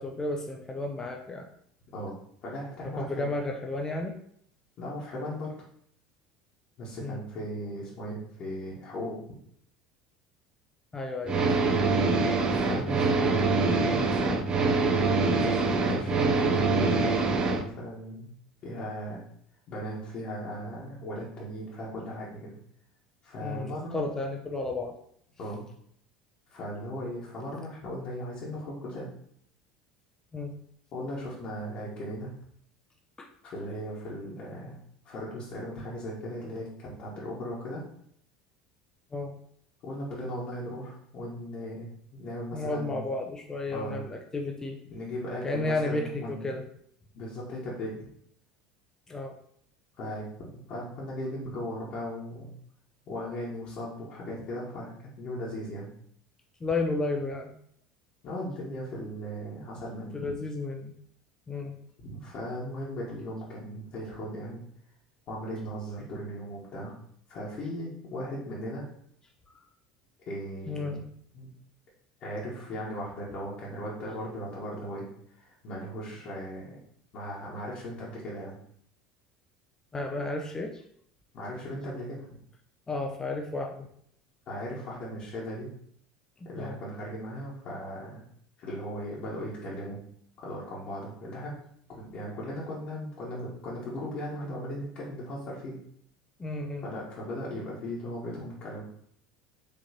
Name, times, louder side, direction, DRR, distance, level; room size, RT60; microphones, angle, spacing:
voice 1, 0.0-1.5 3.0-4.2 7.0-7.2 10.9-11.7 23.4-25.0 30.3-30.5 33.2-33.3 39.1-39.4 42.5-44.8 45.4-46.6 49.1-49.3 56.6-57.5 60.1-60.9 61.5-61.8 69.5-69.7 70.7-71.0 79.9-80.8 82.9-83.9 86.4-86.8 96.4-96.9, left 2 dB, 20° left, 2 dB, 0.5 m, -33 dB
voice 2, 2.4-3.3 4.8-5.5 6.8-9.2 12.5-14.6 15.4-18.3 18.6-19.2 19.7-22.6 23.2-24.0 25.4-25.6 26.5-29.1 30.9-32.3 33.4-34.8 35.0-37.8 39.8-43.1 43.7-44.1 44.9-46.4 47.1-48.0 50.0-52.6 53.1-55.9 58.2-60.4 62.0-64.6 65.3-66.9 67.3-68.9 70.3-70.9 71.3-71.5 72.2-76.8 77.1-78.6 81.3-82.2 84.5-85.7 86.4-88.2 88.6-90.0 90.4-91.5 91.9-95.8 96.8-98.8, equal, 50° left, -7 dB, 1.3 m, -37 dB
sound 1, 11.3-17.6, right 3 dB, 30° right, 0.5 m, -24 dB
5.2 x 2.8 x 2.8 m, 0.67 s
hypercardioid pair, 75°, 3 cm